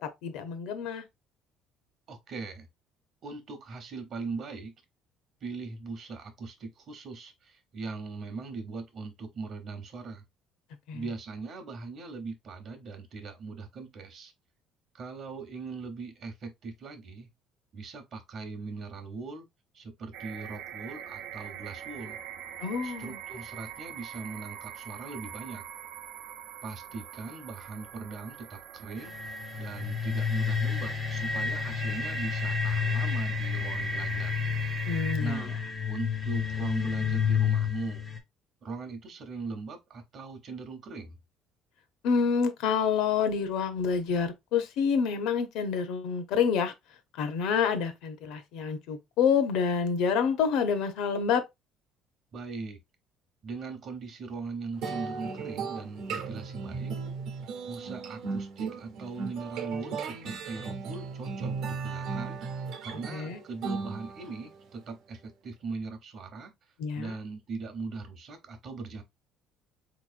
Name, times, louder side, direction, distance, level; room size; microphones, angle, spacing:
voice 1, 0.2-1.0 10.9-11.0 22.6-23.2 34.9-35.5 42.0-46.7 47.2-51.4 63.1-63.4 66.8-67.2, left 6 dB, 70° left, 0.7 m, -28 dB
voice 2, 2.1-2.7 3.2-4.7 5.4-10.2 10.9-14.3 14.9-17.3 17.7-19.5 19.7-22.2 22.8-25.6 26.6-34.3 35.2-38.0 38.6-41.2 52.3-52.8 53.4-56.9 57.7-66.5 66.9-69.0, right 4 dB, 35° right, 0.8 m, -40 dB
sound 1, 20.1-35.1, right 9 dB, 85° right, 0.6 m, -43 dB
sound 2, 29.0-38.2, left 6 dB, 5° left, 0.5 m, -30 dB
sound 3, 54.8-64.5, right 5 dB, 65° right, 0.9 m, -36 dB
4.2 x 2.9 x 2.4 m
cardioid pair, 170°, 0 cm